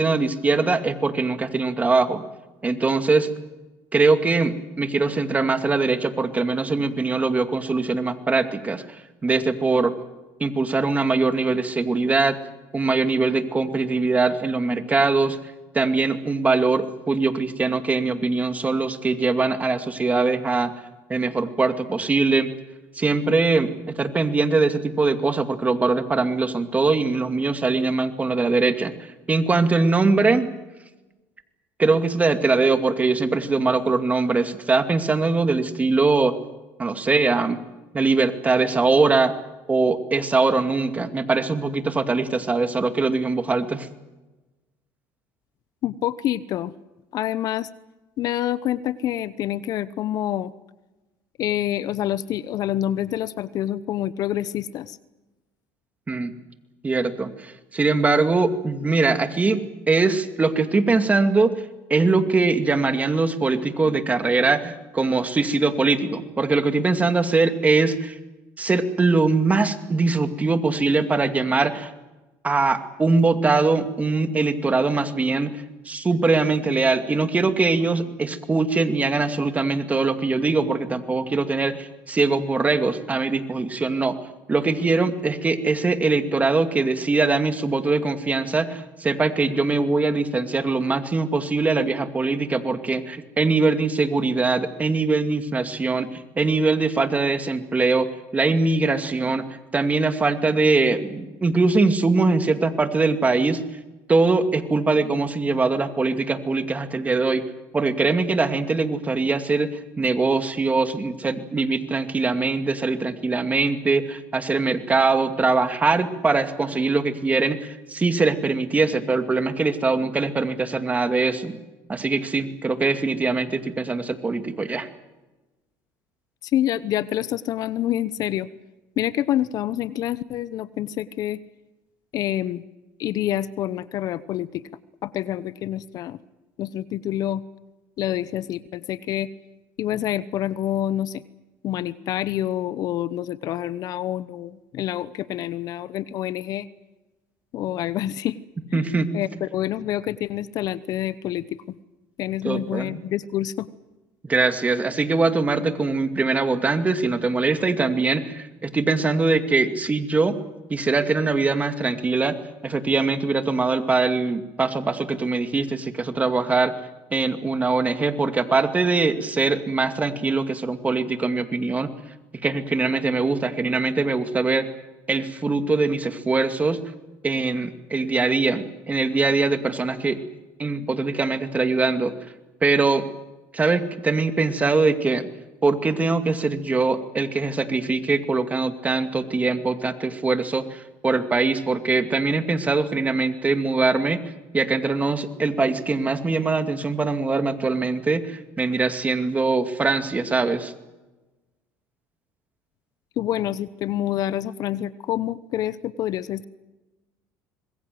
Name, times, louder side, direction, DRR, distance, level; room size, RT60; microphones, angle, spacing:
voice 1, 0.0-2.2 2.6-3.3 3.9-8.9 9.2-9.9 10.4-12.4 12.7-15.4 15.7-20.7 21.1-22.5 22.9-30.5 31.8-36.3 36.8-37.6 37.9-39.3 39.7-43.9 56.1-56.3 56.8-61.5 61.9-68.2 68.6-71.9 72.4-84.2 84.5-98.1 98.3-99.4 99.7-103.6 104.1-107.4 107.7-109.7 110.0-121.6 121.9-124.9 148.7-149.1 152.4-153.0 154.2-160.4 160.7-162.4 162.6-166.7 167.1-171.9 172.4-174.7 175.1-176.8 177.2-180.2 180.6-182.1 182.6-183.1 183.5-185.3 185.6-200.7, right 3 dB, 20° right, 8 dB, 2.4 m, -22 dB
voice 2, 45.8-46.7 47.1-47.7 48.2-50.5 51.4-55.0 126.4-128.5 129.0-131.4 132.1-132.6 133.0-134.6 135.0-136.2 136.6-137.4 138.0-139.3 139.8-141.2 141.6-146.7 147.5-148.4 148.7-148.8 149.1-151.8 152.2-153.7 203.2-206.4, left 12 dB, 55° left, 16 dB, 0.9 m, -27 dB
26.0 x 21.5 x 7.8 m, 1.1 s
supercardioid pair, 110°, 8 cm